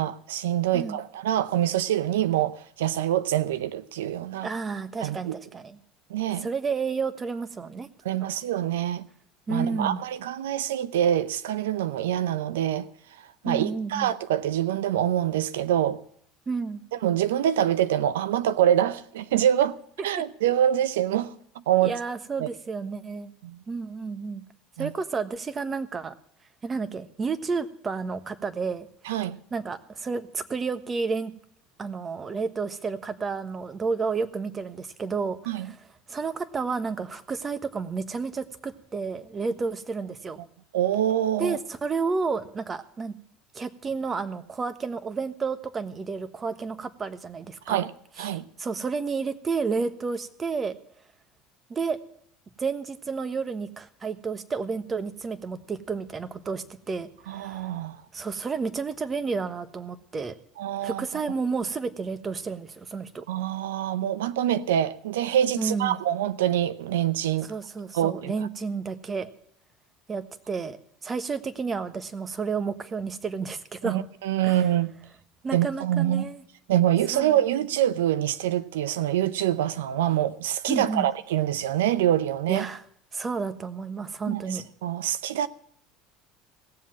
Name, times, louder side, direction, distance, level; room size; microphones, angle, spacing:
voice 1, 0.0-4.5 5.0-5.3 6.1-6.5 8.0-9.0 9.5-12.9 13.2-16.0 16.9-19.8 20.0-21.9 22.4-22.5 23.4-23.6 24.8-24.9 29.0-29.4 35.5-35.7 40.7-41.6 47.7-47.9 48.2-48.5 57.3-58.0 60.6-61.1 63.3-67.5 67.9-68.3 73.8-74.9 75.5-76.3 76.7-82.6 84.3-85.5, right 11 dB, 80° right, 0.7 m, -25 dB
voice 2, 4.4-5.8 6.4-7.9 8.2-8.3 9.5-10.0 13.4-14.1 16.5-16.8 21.8-23.3 23.7-24.4 24.8-26.1 26.6-28.9 29.5-31.3 31.8-35.7 36.1-40.4 41.4-43.1 43.5-47.9 48.2-50.8 51.7-52.0 52.6-57.7 58.1-60.4 60.8-63.3 65.6-66.0 67.5-69.3 70.1-74.1 74.4-74.6 75.4-76.4 77.1-77.3 80.7-81.1 82.5-82.8 83.1-84.6, right 4 dB, 30° right, 1.3 m, -31 dB
17.0 x 7.6 x 7.4 m
hypercardioid pair, 75°, 0 cm